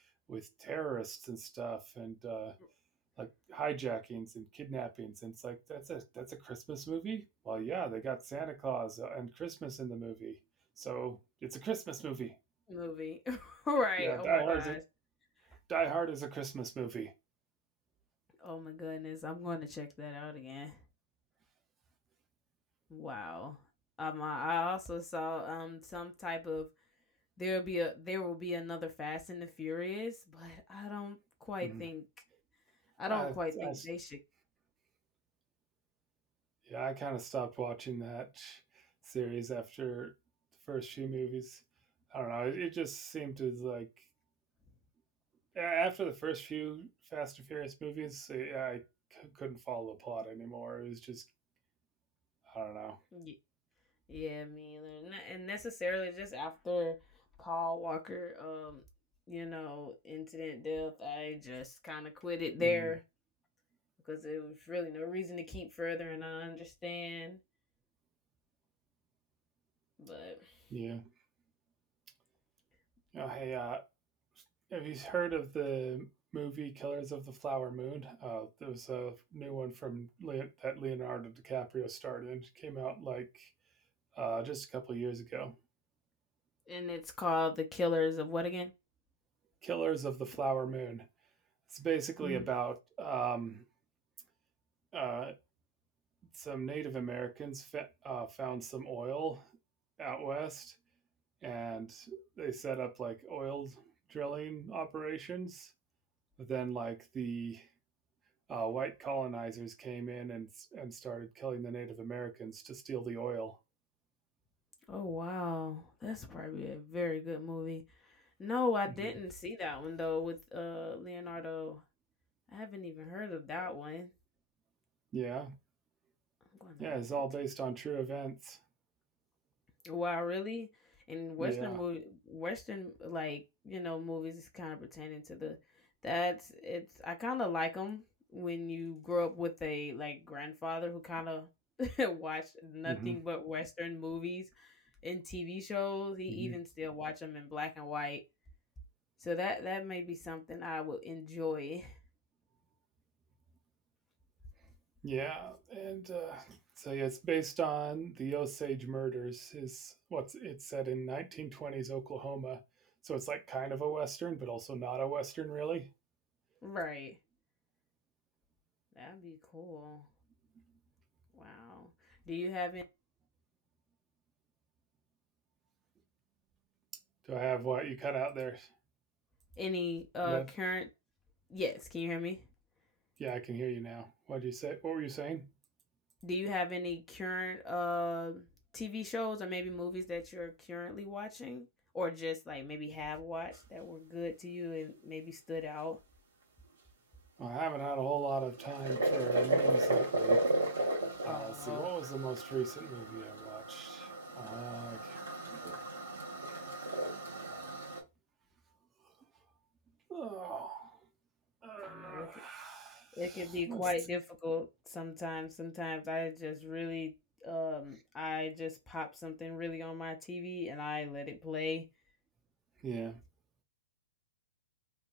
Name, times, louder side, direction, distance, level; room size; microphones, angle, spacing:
voice 1, 0.3-2.5 3.2-10.4 10.8-12.4 14.0-14.8 15.7-17.1 31.6-31.9 33.1-33.9 36.7-38.6 39.1-40.1 40.7-41.6 42.1-43.9 45.5-48.8 49.1-51.2 52.5-53.0 62.6-62.9 70.7-71.0 73.1-73.8 74.7-83.5 84.1-85.5 89.6-91.1 91.7-93.7 94.9-95.3 96.4-99.5 100.0-100.7 101.4-103.8 104.1-105.7 106.4-107.7 108.5-113.6 125.1-125.5 126.8-128.6 131.4-131.8 142.9-143.2 146.3-146.6 155.0-162.6 163.0-165.9 177.3-178.7 180.2-180.5 183.2-185.5 197.4-200.4 201.2-205.8 210.1-211.0 211.6-213.9 222.8-223.2, right 6 dB, 20° right, 0.6 m, -38 dB
voice 2, 12.7-14.8 18.4-20.8 22.9-23.6 24.0-26.7 27.4-32.1 33.0-34.2 53.1-53.3 54.1-57.0 57.4-58.8 59.3-63.0 64.1-67.4 70.0-70.5 86.7-88.7 92.2-92.5 114.9-117.8 118.4-121.8 122.5-124.1 126.6-127.2 129.8-130.7 131.1-135.6 136.0-138.0 138.3-141.5 141.8-144.7 145.0-148.2 149.2-151.9 166.6-167.2 169.0-170.1 171.3-171.9 172.3-172.8 179.6-180.9 181.5-182.4 186.2-188.5 188.7-191.7 191.9-196.0 201.3-201.9 211.8-212.3 213.2-217.1 217.4-221.8, left 3 dB, 15° left, 0.6 m, -38 dB
sound 1, 198.2-208.0, right 1 dB, 80° right, 1.0 m, -34 dB
3.2 x 2.1 x 2.4 m
hypercardioid pair, 115°, 0 cm